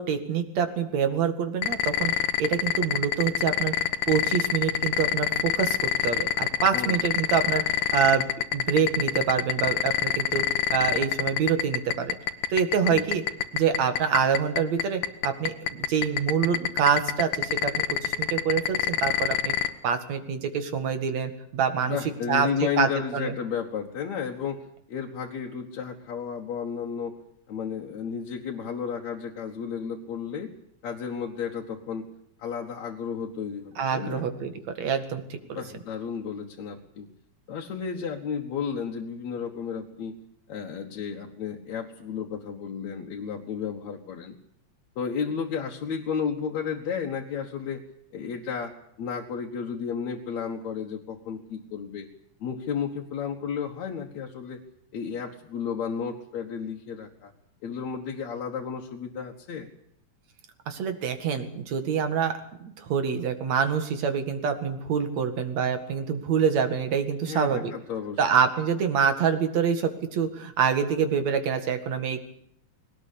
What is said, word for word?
টেকনিকটা আপনি ব্যবহার করবেন না, তখন এটা কিন্তু মূলত হচ্ছে আপনার পঁচিশ মিনিট কিন্তু আপনার ফোকাস করতে হবে। আর পাঁচ হুম, মিনিটের কিন্তু আপনার আ ব্রেক নিতে পারবেন বা আপনি কিন্তু আ এই সময় বিরতি নিতে পারেন। তো এতে হয় কি যে আপনার আধা ঘন্টার ভিতরে আপনি যেই মূল কাজটা আছে সেটা আপনি পঁচিশ মিনিটে করে ফেলছেন। তারপর আপনি পাঁচ মিনিট নিজেকে সময় দিলেন বা বাহ! মানসিক চাপ যে রিমাইন্ডার কাজের যে জন্য একটা ব্যাপার, তাই না? এবং এর ফাঁকে একটু চা খাওয়া বা অন্যান্য মানে আ নিজেকে ভালো রাখার যে কাজগুলো এগুলো করলে কাজের মধ্যে একটা তখন আলাদা আগ্রহ তৈরি হবে, তাই না? আগ্রহ তৈরি করে। একদম ঠিক বাহ! বলেছেন। দারুণ বলেছেন আপনি। তো আসলে এই যে আপনি বললেন যে বিভিন্ন রকমের আপনি অ্যা যে আপনি অ্যাপস গুলোর কথা বললেন, এগুলো আপনি ব্যবহার করেন। তো এগুলো কি আসলেই কোনো উপকারে দেয়? নাকি আসলে এ এটা না করে কেউ যদি এমনি প্ল্যান করে যে কখন কি করবে, মুখে, মুখে প্ল্যান করলেও হয়? নাকি আসলে এই অ্যাপস গুলো বা নোটপ্যাডে লিখে রাখা, এগুলোর মধ্যে কি আলাদা কোনো সুবিধা আছে? আসলে দেখেন, যদি আমরা ধরি যে একটা মানুষ হিসাবে কিন্তু আপনি ভুল করবেন বা আপনি কিন্তু ভুলে যাবেন, এটাই কিন্তু হ্যাঁ, হ্যাঁ, স্বাভাবিক। তা তো তো অবশ্যই। আপনি যদি মাথার ভিতরেই সবকিছু আগে থেকে ভেবে রাখেন, আচ্ছা এখন আমি এই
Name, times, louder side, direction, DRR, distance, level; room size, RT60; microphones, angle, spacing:
voice 1, 0.0-2.1 2.4-3.7 4.1-8.3 8.5-10.4 10.7-12.1 12.5-13.2 13.5-19.5 19.8-22.0 22.3-23.3 33.8-35.6 60.7-67.7 68.2-72.2, right 7 dB, 65° right, 8 dB, 3.3 m, -26 dB
sound 1, 1.6-19.7, left 10 dB, 85° left, 2.8 m, -25 dB
voice 2, 21.9-27.1 27.5-30.5 30.8-32.1 32.4-34.2 35.5-37.1 37.5-40.2 40.5-44.4 45.0-47.9 48.1-52.1 52.4-54.6 54.9-57.3 57.6-59.7 67.3-68.2, left 7 dB, 70° left, 0 dB, 2.7 m, -33 dB
21.5 x 18.5 x 8.5 m, 0.71 s
omnidirectional pair, 3.4 m